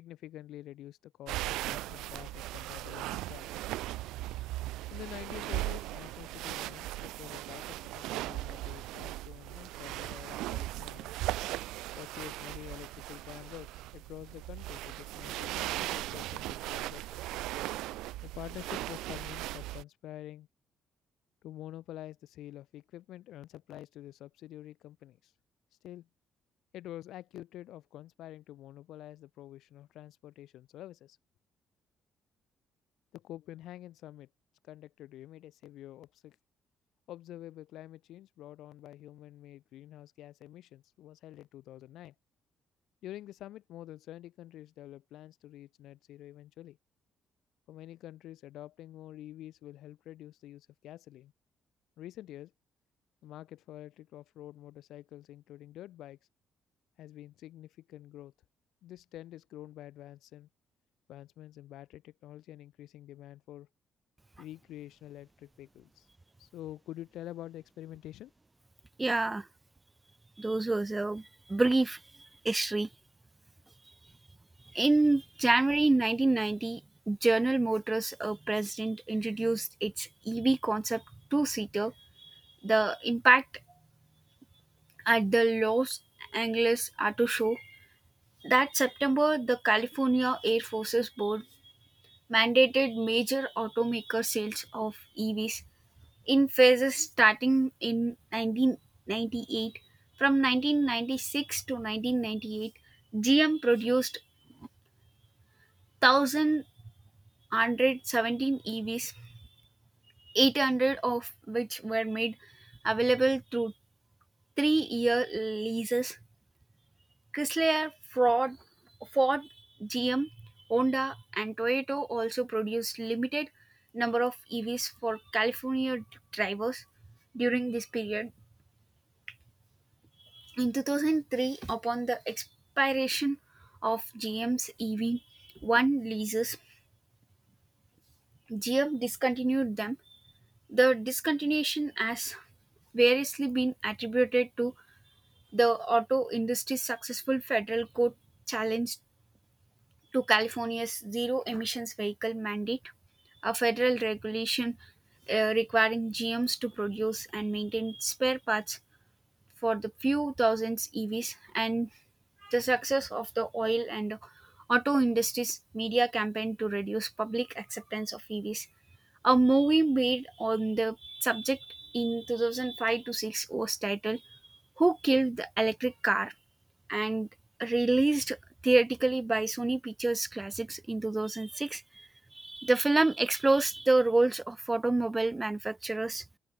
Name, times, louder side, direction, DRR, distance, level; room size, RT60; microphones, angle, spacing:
voice 1, 0.0-3.6 4.9-11.1 12.0-17.3 18.2-20.5 21.4-25.3 25.8-26.1 26.7-31.2 33.1-34.3 34.6-36.4 37.1-42.1 43.0-46.8 47.7-51.3 52.0-52.5 53.2-56.2 57.0-58.3 58.8-60.5 61.1-63.7 64.4-66.1 66.4-68.3, left 13 dB, 80° left, 5.4 m, -47 dB
Movement in bed blanket, 1.3-19.8, right 17 dB, 90° right, 0.6 m, -38 dB
voice 2, 69.0-69.5 70.4-71.2 71.5-72.0 72.4-72.9 74.7-76.8 77.1-81.0 81.3-81.9 82.2-82.3 82.6-83.4 85.1-87.8 88.4-91.5 92.3-95.6 96.3-98.8 99.1-99.7 100.2-102.7 103.1-104.2 106.0-106.6 107.5-109.3 110.3-112.3 112.8-113.7 114.6-116.2 117.3-118.6 119.1-119.5 119.8-120.3 120.7-123.5 123.9-126.0 126.3-126.8 127.3-128.3 130.3-132.5 132.8-133.4 133.8-135.2 135.6-136.6 138.5-140.0 140.7-142.4 142.9-144.7 145.5-148.1 148.5-149.0 150.1-152.8 153.4-154.8 155.3-158.8 159.6-161.9 162.4-164.3 164.7-168.7 169.2-174.4 174.8-176.3 176.9-177.3 177.6-178.4 178.6-182.1 182.3-186.2, right 2 dB, 20° right, 0.6 m, -28 dB
open air
supercardioid pair, 70°, 0 cm